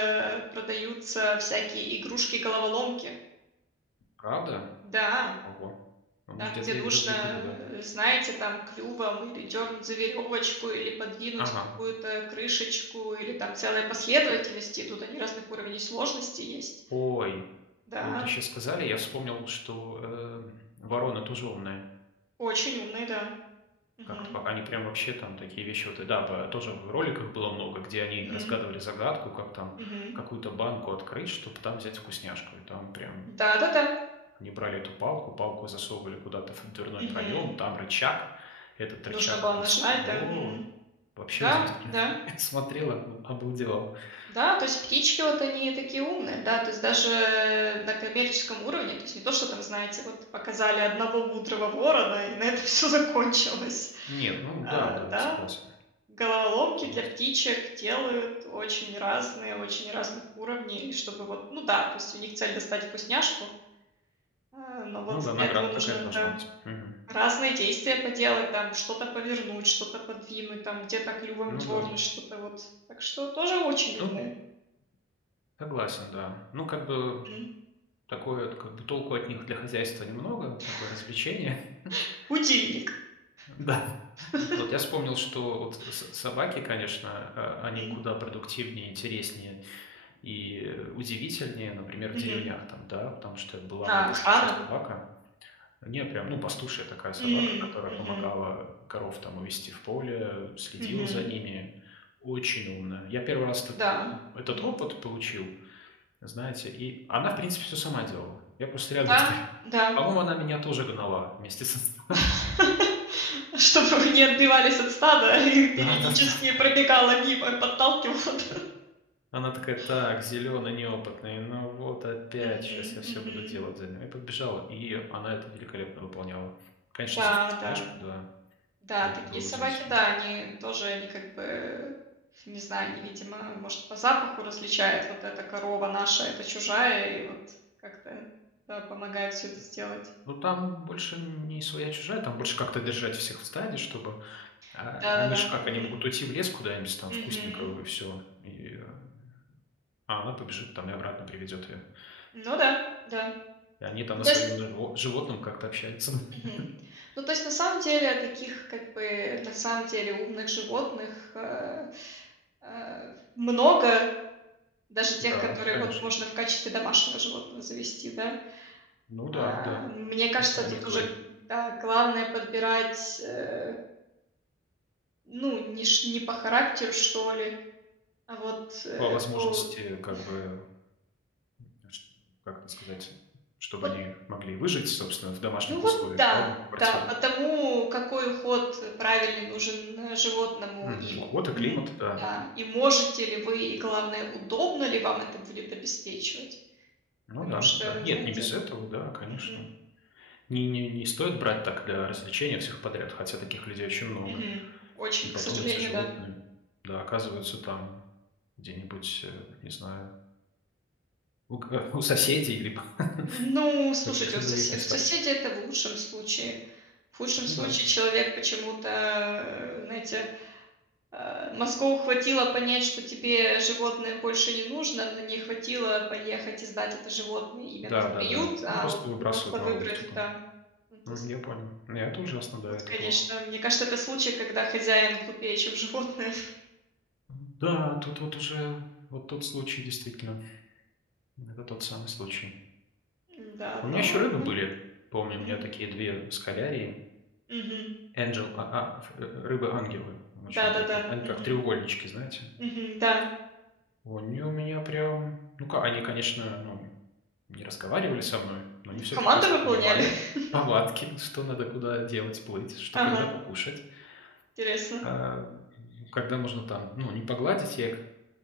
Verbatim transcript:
э, продаются всякие игрушки-головоломки. Правда? Да. Ого. А Там, может, я где съездил, нужно, куплю тогда? э, знаете, там клювом или дернуть за веревочку, или подвинуть Ага. какую-то крышечку, или там целая последовательность, и тут они разных уровней сложности есть. Ой, вот Да, еще сказали, я вспомнил, что э, ворона тоже умная. очень умный, да. Как-то Мгм. пока они прям вообще там такие вещи, вот, и да, по- тоже в роликах было много, где они Мгм. разгадывали загадку, как там Мгм. какую-то банку открыть, чтобы там взять вкусняшку. И там прям Да-да-да. они брали эту палку, палку засовывали куда-то в дверной проем, Мгм. там рычаг, этот Нужно рычаг было опуск- нажать, да. О, Мгм. вообще Да, удивительно. да. Смотрел, об- обалдевал. Да, то есть птички вот они такие умные, да, то есть даже на коммерческом уровне, то есть не то, что там, знаете, вот показали одного мудрого ворона, и на этом все закончилось. Нет, ну да, А, да, да, согласен. головоломки для Согласен. птичек делают очень разные, очень разных уровней, чтобы вот, ну да, то есть у них цель достать вкусняшку, а, но Ну вот да, для этого награда какая-то нужно, должна да, быть. Мгм. разные действия поделать, там что-то повернуть, что-то подвинуть, там где-то клювом Ну да. дернуть, что-то вот. Так что тоже очень Ну, умные. согласен, да. Ну, как бы Мгм. такое, вот, как бы толку от них для хозяйства немного, такое развлечение. Будильник. Да. Вот я вспомнил, что вот с- собаки, конечно, э, они Мгм. куда продуктивнее, интереснее и удивительнее, например, в Мгм. деревнях там, да, потому что была у меня А, пастушья охрана? собака. Не, прям, ну, пастушья такая собака, М, которая мгм, помогала коров там увести в поле, следила за мгм. ними. Очень умная. Я первый раз этот, Да. этот Мгм. опыт получил, знаете, и она, в принципе, все сама делала. Я просто рядом Да, стоял. да. По-моему, она меня тоже гнала вместе со стадом. Чтобы вы не отбивались от стада и периодически Да-да-да. пробегала мимо и подталкивала, да. Она такая: "Так, зеленый, неопытный, ну вот опять сейчас Мгм, я все буду мгм. делать за него". И побежала, и она это великолепно выполняла. Конечно, за Да, да. вкусняшку, да, Да, это такие было собаки, удивительно. да, они тоже, они как бы, не знаю, они, видимо, может, по запаху различают, вот эта корова наша, это чужая, и вот как-то, да, помогают все это сделать. Ну, там больше не своя чужая, там больше как-то держать всех в стаде, чтобы, а, они ж Да-да-да. как, они Мгм. могут уйти в лес куда-нибудь там Мгм. вкусненького и всё, и, э, а она побежит там и обратно приведет ее. Ну да, да. И они там Ну, на то своем есть живо животном как-то общаются. мгм. Ну, то есть, на самом деле, таких, как бы, на самом деле умных животных, э, э, много, даже тех, Да, которые вот конечно. можно в качестве домашнего животного завести, да. Ну да, А, да. мне Я кажется, помню тут уже, твоих. да, главное подбирать, э, ну, не ш не по характеру, что ли, а вот, По э, по возможности, как бы, ш как это сказать, чтобы вот, они могли выжить, собственно, в ну домашних вот условиях, да, правильно? В да, квартире. потому какой уход правильный нужен, э, животному, и Мгм. м Уход и м, климат, да. да, и можете ли вы, и главное, удобно ли вам это будет обеспечивать. Ну Потому да, да. что, Нет, не без знаете, этого, да, конечно. мгм, Не не не стоит брать так для развлечения всех подряд, хотя таких людей очень много. мгм, И очень, к потом эти сожалению, да. животные, да, оказываются там где-нибудь, э, не знаю, у к э, у соседей либо Ну, в слушайте, у каких-то других сосед местах. соседи- это в лучшем случае. В худшем Ну да. случае человек почему-то, э, знаете, э, мозгов хватило понять, что тебе животное больше не нужно, но не хватило поехать и сдать это животное именно в Да-да-да. приют, Ну, а вот просто выбрасывают просто на улицу выбрать, там. да. Ну, то М, есть я понял. Не, это ужасно, да, тут, это плохо. конечно, мне кажется, это случай, когда хозяин глупее, чем животное. Да, тут вот уже вот тот случай действительно. Это тот самый случай. Да, У меня еще но, рыбы ну, были. Помню, у меня мгм, такие две скалярии. мгм. Angel, а, а, ф э, рыбы-ангелы. Очень такие. Да-да-да, Они как мгм, треугольнички, знаете. мгм, да. Они у меня прям, ну ка они, конечно, ну, не разговаривали со мной, но они все Команды прекрасно выполняли? понимали повадки, что надо куда делать, плыть, что когда Ага, покушать. интересно. А, когда можно там, ну, не погладить, я их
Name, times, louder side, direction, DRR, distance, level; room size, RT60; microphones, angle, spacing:
voice 1, 0.0-3.1 4.9-5.4 6.4-11.4 11.8-16.7 17.9-18.3 22.4-23.3 24.0-24.3 28.2-28.5 29.8-30.1 33.3-33.9 37.0-37.5 39.1-40.6 41.4-42.1 44.3-50.1 50.4-54.3 54.6-55.4 56.1-63.5 64.5-66.3 67.1-72.7 73.0-74.3 77.3-77.4 80.6-81.1 81.9-82.8 83.4-83.5 84.3-84.6 85.8-86.0 87.7-87.9 92.1-92.5 93.8-94.6 97.2-98.3 100.8-101.3 103.8-104.1 104.5-104.7 109.1-109.3 109.6-110.0 112.1-118.6 119.8-120.0 122.4-123.6 127.2-127.9 128.9-131.9 132.5-137.3 138.1-138.2 138.7-140.0 144.6-145.5 145.7-145.9 147.1-147.7 152.3-152.8 153.1-153.3 154.2-154.4 156.3-156.6 157.3-162.3 162.6-164.1 164.9-168.8 169.3-171.1 171.5-173.7 175.3-177.5 178.3-179.6 180.2-180.3 182.7-182.9 185.7-185.9 186.2-186.5 186.8-191.2 191.6-191.7 192.2-196.5 197.4-198.5 199.3-199.6 204.3-204.6 205.0-206.1 213.3-216.5 217.1-220.6 221.1-229.0 229.5-230.4 230.9-231.2 232.9-236.5 243.3-244.5 245.4-245.6 247.5-247.9 250.5-251.5 252.6-253.3 258.9-260.3 262.9-263.3 264.6-265.0, right 2 dB, 15° right, 1 dB, 0.4 m, -28 dB
voice 2, 4.2-4.7 5.4-5.7 6.3-7.6 11.4-11.7 16.9-17.4 18.0-21.8 24.1-33.3 34.4-39.4 39.6-39.7 40.0-40.6 41.2-41.7 42.4-44.4 54.1-55.6 56.8-56.9 65.1-66.3 66.7-67.0 71.5-71.9 74.0-74.2 75.6-77.2 78.1-81.7 82.2-82.3 83.5-83.9 84.2-95.0 95.4-103.8 104.3-106.0 106.2-109.4 110.0-112.2 115.8-116.4 119.3-126.5 126.9-127.4 127.6-128.3 129.0-129.9 140.3-144.5 144.7-149.4 150.1-152.3 153.8-156.2 157.0-157.1 165.3-166.0 169.1-169.8 170.6-171.1 179.0-180.7 181.9-182.0 182.6-183.1 183.7-186.9 190.8-192.2 197.3-199.7 200.2-204.9 205.5-206.4 206.8-208.0 208.6-210.1 211.5-213.5 214.2-214.8 217.5-217.8 227.9-228.5 228.8-230.2 231.1-233.1 237.3-240.6 241.4-242.5 243.8-244.7 245.1-246.9 248.1-252.5 254.0-256.9 257.5-260.1 260.5-264.4 265.0-268.0, left 4 dB, 85° left, 6 dB, 0.3 m, -33 dB
2.5 x 2.4 x 3.0 m, 0.89 s
head